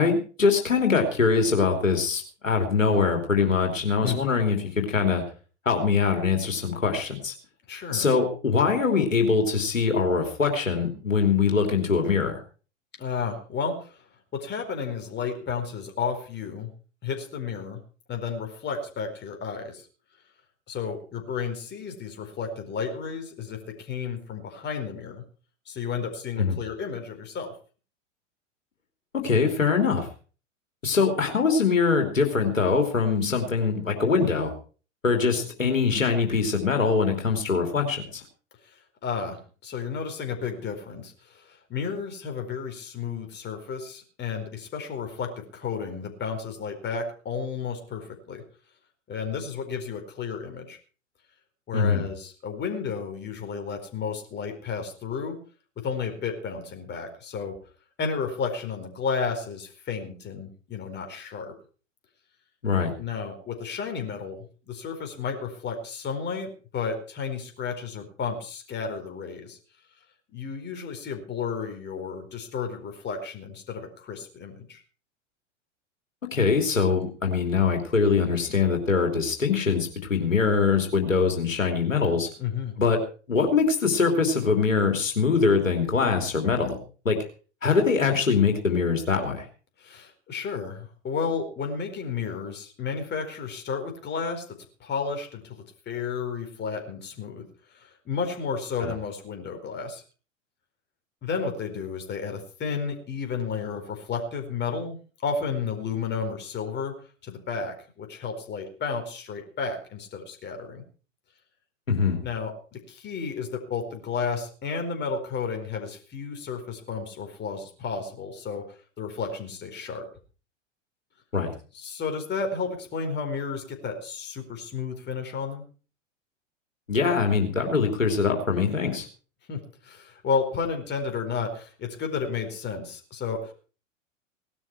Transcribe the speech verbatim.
I just kind of got curious about this out of nowhere, pretty much, and I was Mhm. wondering if you could kind of help me out and answer some questions. Sure. So, why are we able to see our reflection when we look into a mirror? Uh, well, what's happening is light bounces off you, hits the mirror, and then reflects back to your eyes. So your brain sees these reflected light rays as if they came from behind the mirror. So you end up seeing a Mhm. clear image of yourself. Okay, fair enough. So, how is a mirror different, though, from something like a window or just any shiny piece of metal when it comes to reflections? Ah, so you're noticing a big difference. Mirrors have a very smooth surface and a special reflective coating that bounces light back almost perfectly. And this is what gives you a clear image. Hmm. Whereas a window usually lets most light pass through with only a bit bouncing back. So any reflection on the glass is faint and, you know, not sharp. Right. Now, with a shiny metal, the surface might reflect some light, but tiny scratches or bumps scatter the rays. You usually see a blurry or distorted reflection instead of a crisp image. Okay, so I mean, now I clearly understand that there are distinctions between mirrors, windows, and shiny metals, Mhm. but what makes the surface of a mirror smoother than glass or metal? Like, how do they actually make the mirrors that way? Sure. Well, when making mirrors, manufacturers start with glass that's polished until it's very flat and smooth, much more so than Uh, most window glass. Then what they do is they add a thin, even layer of reflective metal, often aluminum or silver, to the back, which helps light bounce straight back instead of scattering. mhm. Now, the key is that both the glass and the metal coating have as few surface bumps or flaws as possible, so the reflection stays sharp. Right. So does that help explain how mirrors get that super smooth finish on Yeah, I mean, that really clears it up for me. Thanks. them? Well, pun intended or not, it's good that it made sense. So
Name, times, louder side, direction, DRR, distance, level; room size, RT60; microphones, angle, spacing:
voice 1, 0.0-5.2 5.6-7.3 7.9-12.4 26.4-26.6 29.1-30.1 30.8-34.5 35.0-38.2 51.7-52.0 62.6-62.9 76.3-82.3 82.8-83.0 83.3-86.8 87.0-87.2 87.6-89.5 98.8-98.9 111.9-112.2 121.3-121.5 126.9-129.1, left 5 dB, 85° left, 4 dB, 3.0 m, -23 dB
voice 2, 7.7-8.1 13.0-14.0 14.3-16.7 17.0-17.8 18.1-19.9 20.7-25.2 25.7-27.6 38.6-38.8 39.0-48.4 49.1-50.8 51.7-55.4 55.8-57.6 58.0-61.5 63.0-69.6 70.3-74.8 82.4-82.8 89.8-94.4 94.8-97.5 97.7-100.0 101.2-105.0 105.2-106.9 107.2-110.8 112.2-120.1 121.7-125.7 129.5-133.5, left 5 dB, 25° left, 4 dB, 4.5 m, -32 dB
18.5 x 12.5 x 4.7 m, 0.39 s
figure-of-eight pair, 95°, 38 cm